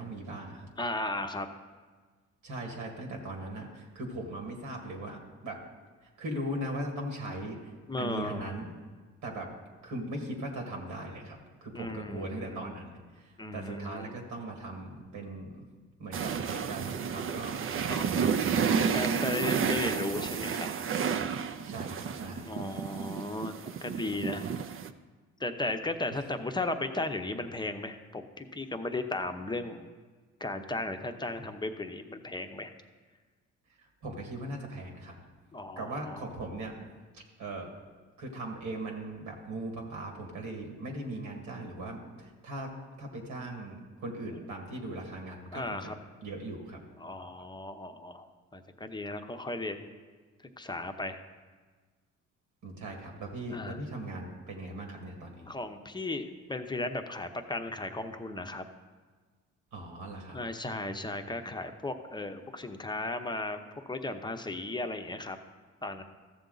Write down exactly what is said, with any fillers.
อมีบาร์อ่าครับใช่ใช่ตั้งแต่ตอนนั้นอ่ะคือผมไม่ทราบเลยว่าแบบคือรู้นะว่าต้องใช้อันนี้อันนั้นแต่แบบคือไม่คิดว่าจะทำได้เลยครับคือผมก็กลัวตั้งแต่ตอนนั้นแต่สุดท้ายแล้วก็ต้องมาทำเป็นเหมือนกับการได้ได้เรียนรู้ใช่ไหมครับใช่ใช่อ๋อก็ดีนะแต่แต่ก็แต่ถ้าสมมติถ้าเราไปจ้างอย่างนี้มันแพงไหมผมพี่ๆก็ไม่ได้ตามเรื่องการจ้างเลยถ้าจ้างทำเว็บอย่างนี้มันแพงไหมผมก็คิดว่าน่าจะแพงนะครับแต่ว่าของผมเนี่ยเออคือทำเองมันแบบงูปลาปลาผมก็เลยไม่ได้มีงานจ้างหรือว่าถ้าถ้าไปจ้างคนอื่นตามที่ดูราคางานก็เยอะอยู่ครับอ๋ออ๋อแต่ก็ดีนะแล้วก็ค่อยเรียนศึกษาไปใช่ครับแล้วพี่แล้วพี่ทำงานเป็นไงบ้างครับในตอนนี้ของพี่เป็นฟรีแลนซ์แบบขายประกันขายกองทุนนะครับอ๋อเหรอครับใช่ใช่ก็ขายพวกเอ่อพวกสินค้ามาพวกลดหย่อนภาษีอะไรอย่างเงี้ยครับตอนนั้น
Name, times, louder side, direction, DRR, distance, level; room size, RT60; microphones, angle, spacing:
voice 1, 0.0-0.7 2.4-5.6 6.0-8.7 9.2-9.5 9.8-15.6 16.0-18.6 21.6-22.6 26.1-26.3 33.8-35.1 35.8-36.7 37.1-37.7 38.2-45.9 46.2-46.8 52.6-55.5 59.7-60.4, right 1 dB, 90° right, 1 dB, 1.9 m, -39 dB
voice 2, 0.8-1.5 7.9-8.5 11.7-12.8 13.4-14.1 17.9-18.3 18.7-20.7 22.4-23.6 23.8-24.4 25.4-29.9 30.4-32.7 35.5-36.2 45.5-45.9 47.0-48.3 48.5-49.9 50.6-51.2 53.5-53.8 55.5-58.6 60.3-65.4 65.8-66.0, left 2 dB, 15° left, 7 dB, 0.7 m, -35 dB
sound 1, 16.1-24.9, right 6 dB, 45° right, 0.5 m, -31 dB
14.0 x 7.1 x 3.9 m, 1.4 s
cardioid pair, 90°, 30 cm